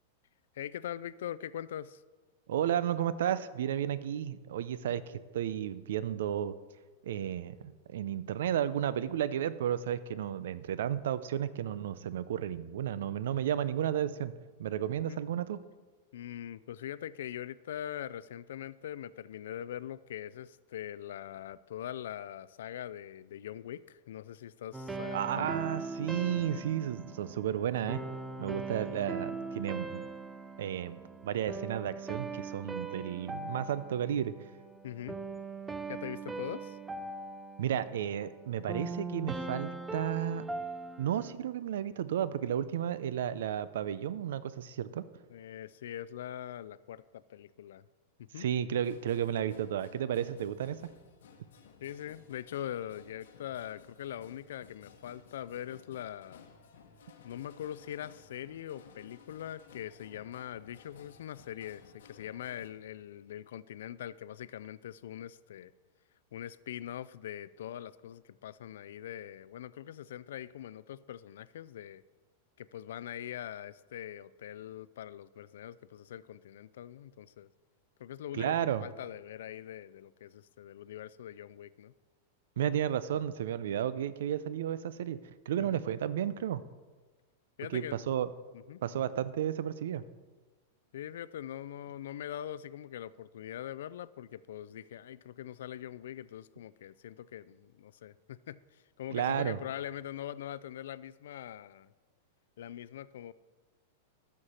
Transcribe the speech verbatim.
Hey, ¿qué tal, Víctor? ¿Qué cuentas? Hola Arno, ¿cómo estás? Bien, bien aquí. Oye, sabes que estoy viendo eh, en internet alguna película que ver, pero sabes que no, entre tantas opciones que no, no se me ocurre ninguna, no, me- no me llama ninguna atención. ¿Me recomiendas alguna tú? Mm, pues fíjate que yo ahorita recientemente me terminé de ver lo que es este la toda la saga de, de John Wick. No sé si estás eh, Ah, familiar. sí, sí, son son súper buenas, ¿eh? Me gusta, la- tiene eh, varias escenas de acción que son del más alto calibre. Ujú. ¿Ya te viste todas? Mira, eh, me parece que me falta. No, sí creo que me la he visto toda, porque la última es la, la Pabellón, una cosa así, ¿cierto? Eh, sí, es la, la cuarta película. Ujú. Sí, creo que, creo que me la he visto toda. ¿Qué te parece? ¿Te gustan esas? Sí, sí. De hecho, eh, ya ahorita creo que la única que me falta ver es la. No me acuerdo si era serie o película que se llama, de hecho creo que es una serie sí, que se llama el, el del Continental, que básicamente es un este un spin-off de todas las cosas que pasan ahí de, bueno, creo que se centra ahí como en otros personajes de que pues van ahí a este hotel para los mercenarios que pues es el Continental, ¿no? Entonces, creo que es lo único que me Claro. falta de ver ahí de, de lo que es este del universo de John Wick, ¿no? Mira, tienes razón, se me ha olvidado que, que había salido esa serie. Creo que no le Ujú. fue tan bien, creo. Fíjate Porque que pasó, ujú. pasó bastante desapercibida. Sí, fíjate, no, no, no me he dado así como que la oportunidad de verla porque pues dije, ay, creo que no sale John Wick, entonces como que siento que, no sé, como que siento que Claro. probablemente no, va- no va a tener la misma, la misma como,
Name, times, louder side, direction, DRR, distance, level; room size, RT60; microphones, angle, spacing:
voice 1, 0.5-2.0 13.0-13.2 15.0-15.2 16.1-25.5 26.4-26.7 34.8-35.2 35.9-36.8 45.3-47.9 48.3-48.5 51.8-56.5 57.2-65.7 66.3-72.0 72.6-77.5 78.0-81.9 85.6-85.8 87.6-88.0 88.5-88.8 90.9-101.9 102.6-103.3, left 11 dB, 70° left, 18 dB, 0.3 m, -42 dB
voice 2, 2.5-6.6 7.0-14.3 14.6-15.6 25.1-28.0 28.4-30.0 30.6-34.3 37.6-40.5 41.0-45.1 48.4-50.9 78.3-78.8 82.6-85.2 85.5-86.6 87.7-88.3 88.8-90.0 99.1-99.6, right 10 dB, 70° right, 16 dB, 0.5 m, -33 dB
sound 1, 24.7-41.3, right 3 dB, 5° right, 0.3 m, -40 dB
sound 2, 48.8-62.7, left 6 dB, 90° left, 1.1 m, -57 dB
12.5 x 6.5 x 4.3 m, 1.3 s
supercardioid pair, 175°, 0 cm